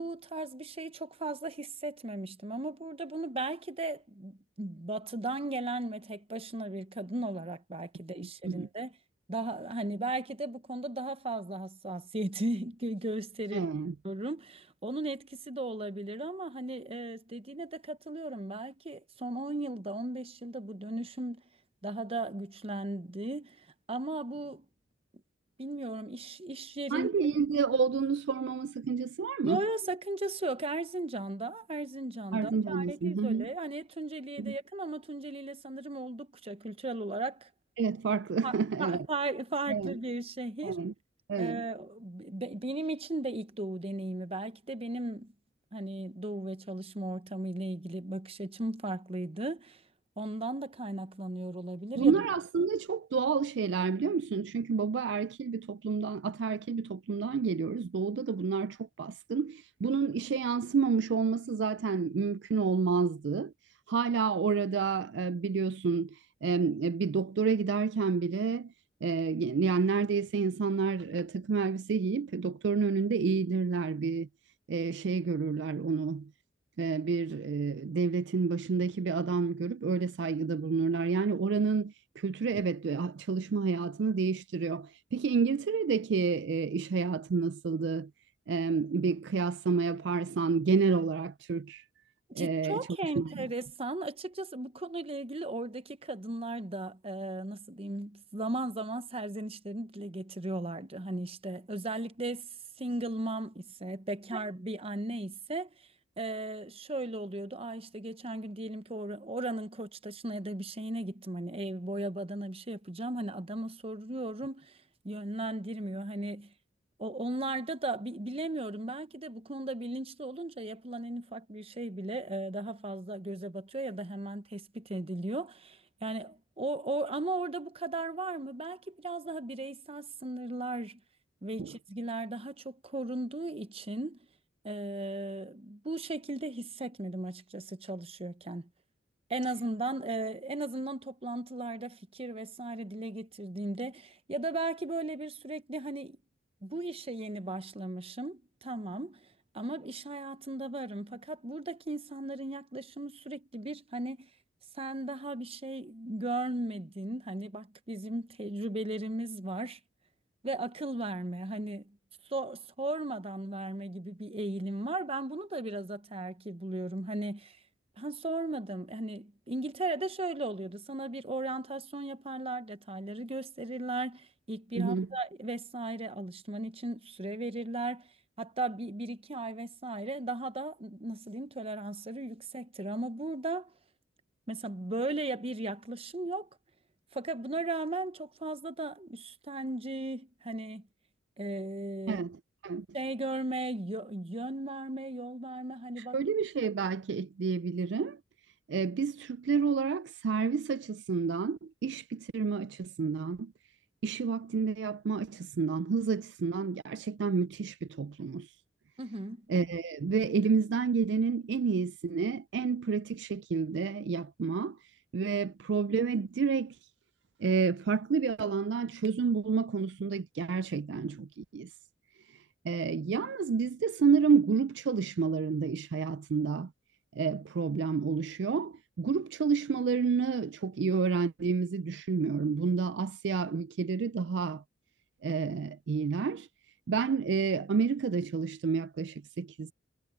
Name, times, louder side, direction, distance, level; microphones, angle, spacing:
voice 1, 0.0-8.9 9.3-13.7 14.0-21.4 21.8-24.6 25.6-27.1 29.4-37.5 38.4-40.8 41.4-45.3 45.7-49.8 50.2-52.1 92.3-102.5 102.8-105.7 106.2-114.8 115.0-116.5 117.0-131.0 131.4-134.2 134.6-138.7 139.3-146.2 146.6-149.3 149.5-154.3 154.7-159.8 160.4-161.9 162.3-167.6 168.0-178.1 178.4-183.7 184.5-186.5 187.1-190.8 191.4-192.2 192.9-196.2 209.0-209.5, right 2 dB, 30° right, 1.0 m, -36 dB
voice 2, 13.5-13.9 26.9-29.6 32.3-33.5 34.4-34.6 37.8-39.1 39.7-40.0 40.6-40.9 41.3-41.7 52.0-63.5 63.9-66.1 66.4-68.7 69.0-74.3 74.7-76.3 76.8-88.1 88.5-91.8 92.3-92.8 93.2-93.3 131.6-131.7 174.8-175.1 192.1-192.4 192.6-192.9 196.0-198.2 198.7-203.5 204.0-208.5 209.5-214.8 215.1-216.8 217.4-221.7 222.6-226.7 227.2-234.6 235.2-236.5 236.9-239.7, right 5 dB, 65° right, 0.4 m, -29 dB
head